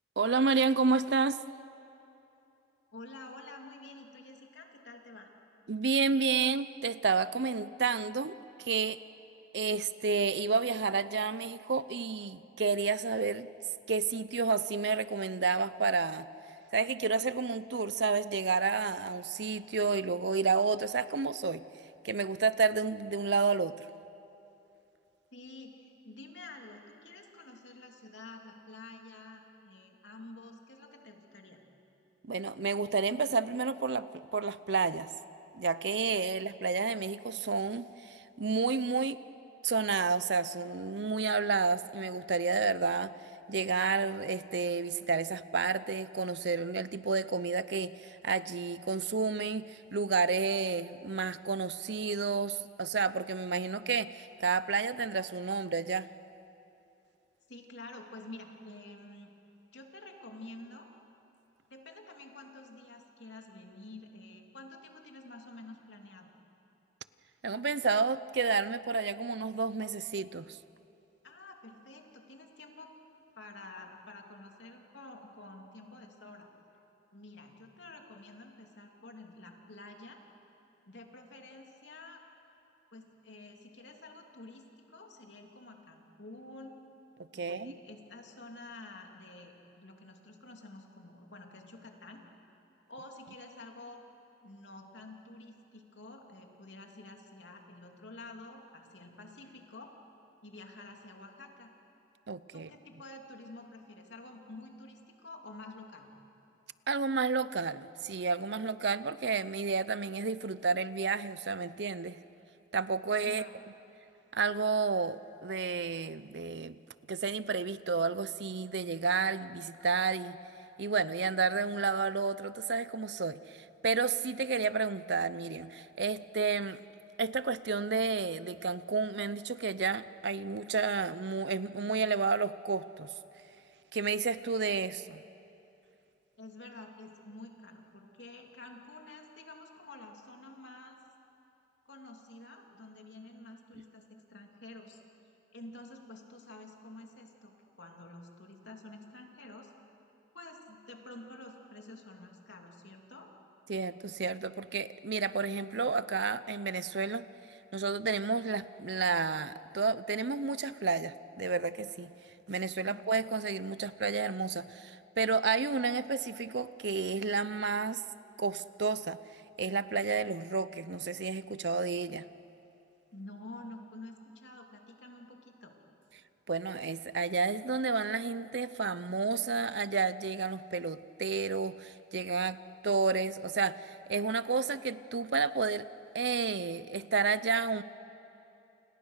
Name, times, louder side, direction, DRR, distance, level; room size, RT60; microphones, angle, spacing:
voice 1, 0.2-1.4 5.7-9.0 9.5-13.5 13.9-16.3 16.7-21.6 22.0-23.9 32.2-35.1 35.5-39.2 39.6-43.1 43.5-56.1 67.4-70.6 87.3-87.8 102.3-102.7 106.9-112.2 112.7-113.5 114.3-116.8 117.1-120.4 120.8-123.6 123.8-126.8 127.2-133.1 133.9-135.2 153.7-157.3 157.7-162.1 162.5-168.0 168.4-169.2 169.6-172.2 176.5-185.9 186.1-187.8, right 4 dB, 75° right, 16 dB, 0.7 m, -30 dB
voice 2, 2.9-5.3 25.3-31.6 57.5-59.3 59.7-60.9 61.7-66.3 71.2-72.9 73.3-76.5 77.1-80.2 80.8-82.2 82.9-84.6 84.9-86.7 87.3-92.2 92.9-94.0 94.4-99.9 100.4-101.7 102.5-106.1 113.2-113.5 136.4-141.0 141.8-145.0 145.5-149.7 150.3-153.3 162.8-163.1 173.1-175.7, left 2 dB, 85° left, 2 dB, 3.0 m, -49 dB
29.0 x 28.5 x 6.5 m, 2.9 s
head